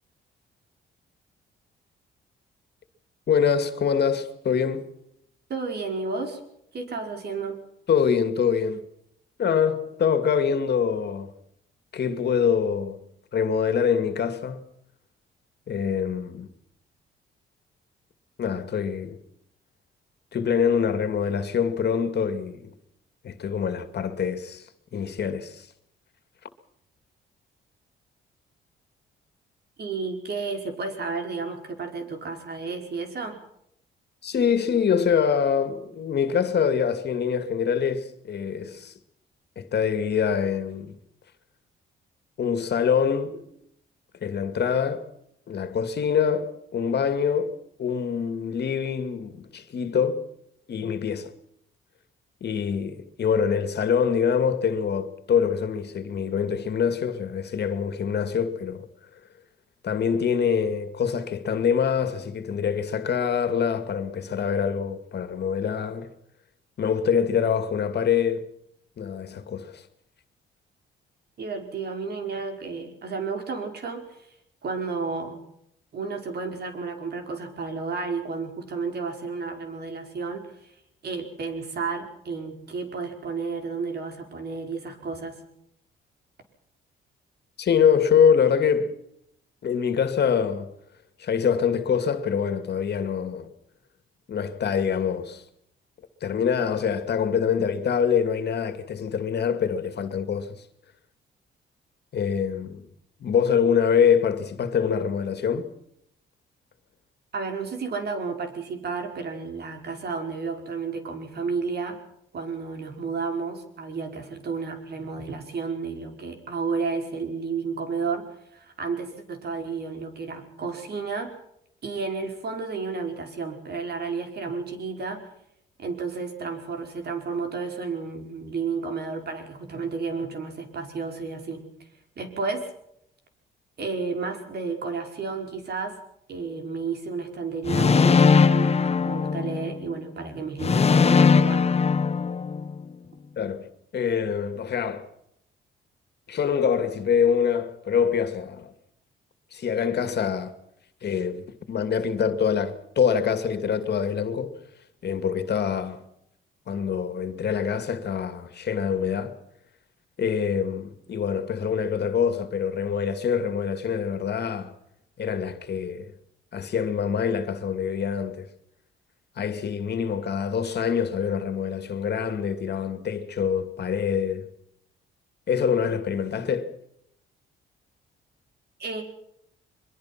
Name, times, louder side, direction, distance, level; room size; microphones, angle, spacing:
voice 1, 3.3-4.9 7.9-8.8 9.4-11.3 11.9-13.0 13.3-14.6 15.7-16.5 18.4-19.2 20.3-22.7 23.2-25.7 34.2-38.9 39.6-41.0 42.4-43.5 44.2-45.1 45.5-50.2 50.7-51.3 52.4-58.9 59.8-66.1 66.8-68.5 69.0-69.9 87.6-88.9 89.6-90.7 91.2-93.5 94.3-95.4 96.2-100.5 102.1-102.9 103.2-105.7 143.4-145.1 146.3-148.7 149.5-150.5 151.0-154.5 155.0-156.0 156.7-159.4 160.2-164.7 165.2-166.1 166.5-168.5 169.4-174.5 175.5-176.7, left 7 dB, 55° left, 2.4 m, -25 dB
voice 2, 5.5-6.4 6.7-7.6 29.8-33.4 71.4-74.3 74.6-75.4 75.9-80.7 81.0-85.4 107.3-112.0 112.3-118.3 118.5-121.3 121.8-125.3 125.8-131.7 132.2-132.7 133.8-136.0 136.3-141.7 178.8-179.0, right 4 dB, 55° right, 5.2 m, -32 dB
sound 1, 137.7-139.8 140.6-142.8, left 5 dB, 30° left, 0.9 m, -20 dB
23.5 x 22.5 x 6.0 m
cardioid pair, 90°, 20 cm